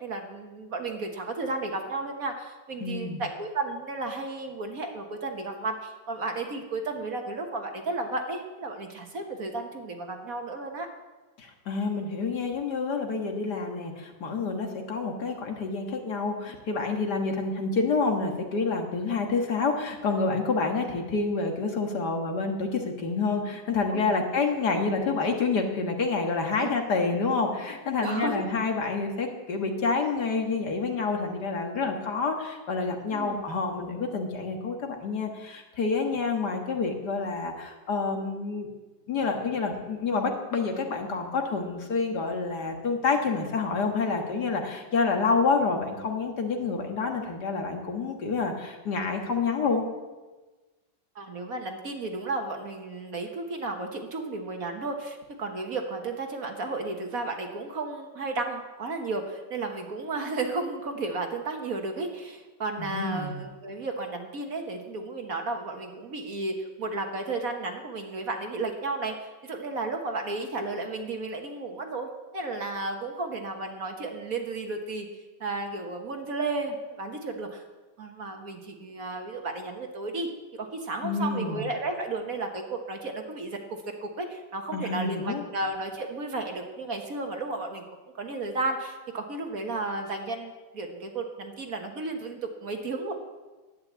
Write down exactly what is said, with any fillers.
Nên là, ừm, bọn mình, kiểu, chả có thời gian để gặp nhau luôn nha. Mình thì Ừm. rảnh cuối tuần nên là hay muốn hẹn vào cuối tuần để gặp mặt, còn bạn ấy thì cuối tuần mới là cái lúc mà bạn ấy rất là bận ấy, thế là bọn mình chả xếp được thời gian chung để mà gặp nhau nữa luôn á. À, mình hiểu nha, giống như á là bây giờ đi làm nè, mỗi người nó sẽ có một cái khoảng thời gian khác nhau. Thì bạn thì làm giờ thành hành chính, đúng hông? Là sẽ, kiểu, làm từ thứ Hai tới Sáu, còn người bạn của bạn á thì thiên về, kiểu, social và bên tổ chức sự kiện hơn, nên thành ra là cái ngày như là thứ Bảy, Chủ nhật thì là cái ngày, gọi là, hái ra tiền, đúng hông? Nên thành ra là Rồi. hai bạn thì sẽ, kiểu, bị trái ngay như vậy với nhau, thành ra là rất là khó, gọi là, gặp nhau. Ừm. Ờ, mình hiểu cái tình trạng này của các bạn nha. Thì á nha, ngoài cái việc, gọi là, ờm, như là, kiểu như là nhưng mà bách bây giờ các bạn còn có thường xuyên, gọi là, tương tác trên mạng xã hội hông? Hay là, kiểu như là, do là lâu quá rồi bạn không nhắn tin với người bạn đó nên thành ra là bạn cũng, kiểu như là, ngại không nhắn luôn? À, nếu mà nhắn tin thì đúng là bọn mình đấy cứ khi nào có chuyện chung thì mới nhắn thôi. Thế còn cái việc mà tương tác trên mạng xã hội thì thực ra bạn ấy cũng không hay đăng quá là nhiều, nên là mình cũng, a, không không thể vào tương tác nhiều được ấy. Còn, à, Ừm. cái việc mà nhắn tin ấy thì đúng như mình nói là bọn mình cũng bị một là cái thời gian nhắn của mình với bạn ấy bị lệch nhau này. Ví dụ như là lúc mà bạn ấy trả lời lại mình thì mình lại đi ngủ mất rồi, thế là cũng không thể nào mà nói chuyện liên tù tì, tù tì, à, kiểu, buôn dưa lê, bán dưa chuột được. Còn mà mình chỉ, à, ví dụ bạn ấy nhắn buổi tối đi, thì có khi sáng hôm sau mình mới Ừm. lại rep lại được, nên là cái cuộc nói chuyện nó cứ bị giật cục, giật cục ấy, nó không thể À, nào liền mạch, hiểu. ờ, nói chuyện vui vẻ được như ngày xưa mà lúc mà bọn mình cũng có nhiều thời gian. Thì có khi lúc đấy là dành cho, kiểu, cái cuộc nhắn tin là nó cứ liên tục, liên tục mấy tiếng một.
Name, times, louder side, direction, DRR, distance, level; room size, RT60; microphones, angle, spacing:
voice 1, 0.0-10.9 23.9-24.2 26.6-26.7 28.0-28.4 33.1-33.4 36.1-36.2 51.1-77.6 78.0-87.8 88.2-93.1, right 3 dB, 50° right, 4 dB, 1.6 m, -33 dB
voice 2, 2.8-3.2 11.4-38.7 39.1-49.8 62.8-63.4 81.0-81.6 84.7-85.4, left 4 dB, 60° left, 3 dB, 2.0 m, -28 dB
11.5 x 9.7 x 8.1 m, 1.2 s
omnidirectional pair, 2.1 m